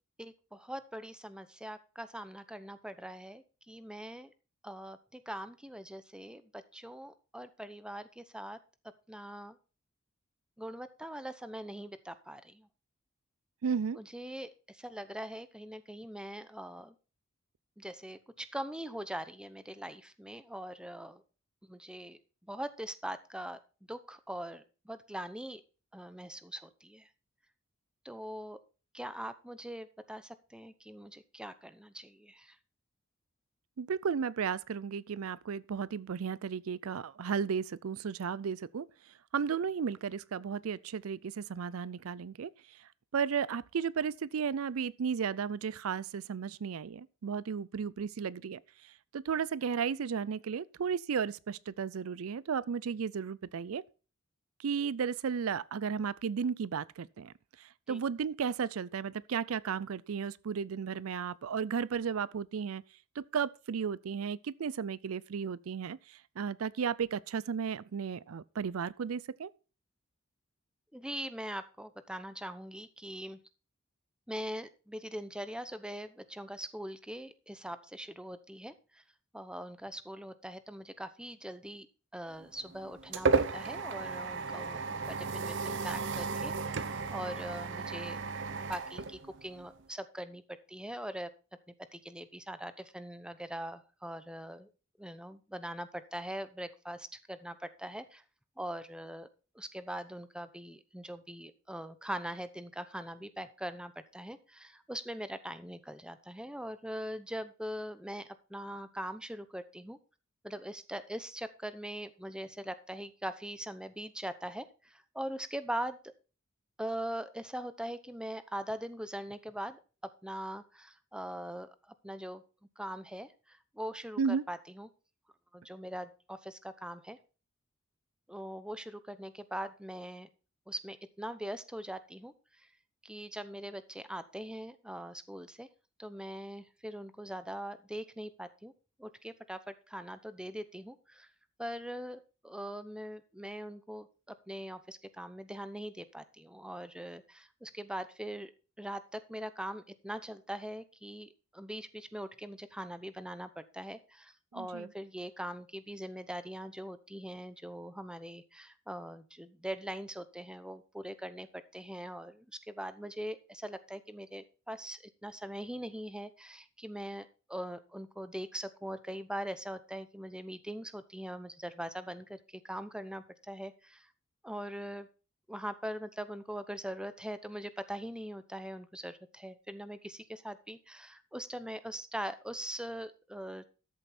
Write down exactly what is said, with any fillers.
एक बहुत बड़ी समस्या का सामना करना पड़ रहा है कि मैं अ, अपने काम की वजह से बच्चों और परिवार के साथ अपना गुणवत्ता वाला समय नहीं बिता पा रही हूँ। हुँ, हुँ। मुझे ऐसा लग रहा है कहीं ना कहीं मैं अ, जैसे कुछ कमी हो जा रही है मेरे लाइफ में, और अ, मुझे बहुत इस बात का दुख और बहुत ग्लानि अ, महसूस होती है। तो क्या आप मुझे बता सकते हैं कि मुझे क्या करना चाहिए? बिल्कुल, मैं प्रयास करूँगी कि मैं आपको एक बहुत ही बढ़िया तरीके का हल दे सकूँ, सुझाव दे सकूँ। हम दोनों ही मिलकर इसका बहुत ही अच्छे तरीके से समाधान निकालेंगे। पर आपकी जो परिस्थिति है ना, अभी इतनी ज़्यादा मुझे ख़ास समझ नहीं आई है, बहुत ही ऊपरी-ऊपरी सी लग रही है। तो थोड़ा-सा गहराई से जानने के लिए थोड़ी-सी और स्पष्टता ज़रूरी है। तो आप मुझे ये ज़रूर बताइए कि दरअसल अगर हम आपके दिन की बात करते हैं, तो जी। वो दिन कैसा चलता है? मतलब क्या-क्या काम करती हैं उस पूरे दिन भर में आप? और घर पर जब आप होती हैं, तो कब फ्री होती हैं? कितने समय के लिए फ्री होती हैं? अ, ताकि आप एक अच्छा समय अपने अ, परिवार को दे सकें? जी, मैं आपको बताना चाहूँगी कि मैं मेरी दिनचर्या सुबह बच्चों का स्कूल के हिसाब से शुरू होती है। अ, उनका स्कूल होता है तो मुझे काफ़ी जल्दी अ, सुबह उठना पड़ता है, और उनको उनका टिफ़िन विफ़िन पैक करके, और अ, मुझे बाकी की कुकिंग सब करनी पड़ती है, और अ, अपने पति के लिए भी सारा टिफ़िन वग़ैरह और यू नो बनाना पड़ता है, ब्रेकफ़ास्ट करना पड़ता है। और अ, उसके बाद उनका भी जो भी अ, खाना है, दिन का खाना भी पैक करना पड़ता है। उसमें मेरा टाइम निकल जाता है, और अ, जब अ, मैं अपना काम शुरू करती हूँ, मतलब इस ट इस चक्कर में मुझे ऐसे लगता है कि काफ़ी समय बीत जाता है। और उसके बाद अ, ऐसा होता है कि मैं आधा दिन गुज़रने के बाद अपना अ, अपना जो काम है, वो शुरू हुँ, कर हुँ। पाती हूँ। अ, जो मेरा ऑफ़िस का काम है, अ, वो शुरू करने के बाद मैं उसमें इतना व्यस्त हो जाती हूँ कि जब मेरे बच्चे आते हैं अ, स्कूल से, तो मैं फिर उनको ज़्यादा देख नहीं पाती हूँ। उठ के फटाफट खाना तो दे देती हूँ, पर अ, मैं मैं उनको अपने ऑफिस के काम में ध्यान नहीं दे पाती हूँ। और उसके बाद फिर रात तक मेरा काम इतना चलता है कि बीच-बीच में उठ के मुझे खाना भी बनाना पड़ता है। और जी। फिर ये काम की भी ज़िम्मेदारियाँ जो होती हैं, जो हमारे अ, जो डेडलाइन्स होते हैं, वो पूरे करने पड़ते हैं। और उसके बाद मुझे ऐसा लगता है कि मेरे पास इतना समय ही नहीं है कि मैं अ, उनको देख सकूं। और कई बार ऐसा होता है कि मुझे मीटिंग्स होती हैं और मुझे दरवाज़ा बंद करके काम करना पड़ता है। और वहाँ पर मतलब उनको अगर ज़रूरत है तो मुझे पता ही नहीं होता है उनको ज़रूरत है। फिर ना मैं किसी के साथ भी उस समय उस टा उस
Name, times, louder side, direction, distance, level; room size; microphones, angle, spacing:
voice 1, 0.2-4.3 4.6-8.6 9.1-9.6 10.6-12.7 14.0-16.9 17.8-21.2 21.6-23.6 23.9-25.6 25.9-27.1 28.0-28.6 28.9-32.6 57.9-58.0 70.9-73.4 74.3-79.0 79.3-81.9 82.1-88.2 88.7-90.4 90.7-91.3 91.9-94.7 95.0-98.2 98.6-99.3 99.5-110.0 110.4-116.0 116.8-119.8 120.2-122.4 122.8-124.9 125.5-127.2 128.3-130.3 130.7-132.7 133.0-135.7 136.0-138.7 139.0-141.3 141.6-148.5 148.8-174.1 174.4-175.1 175.5-183.6, right 1 dB, 5° right, 0.8 m, -42 dB
voice 2, 13.6-14.0 33.8-38.9 39.3-42.5 43.1-48.6 49.1-53.8 54.6-62.8 63.2-69.5 124.2-124.4 154.5-154.9, right 6 dB, 85° right, 0.4 m, -34 dB
sound 1, 82.4-89.8, right 4 dB, 60° right, 0.9 m, -34 dB
13.0 x 7.6 x 4.3 m
head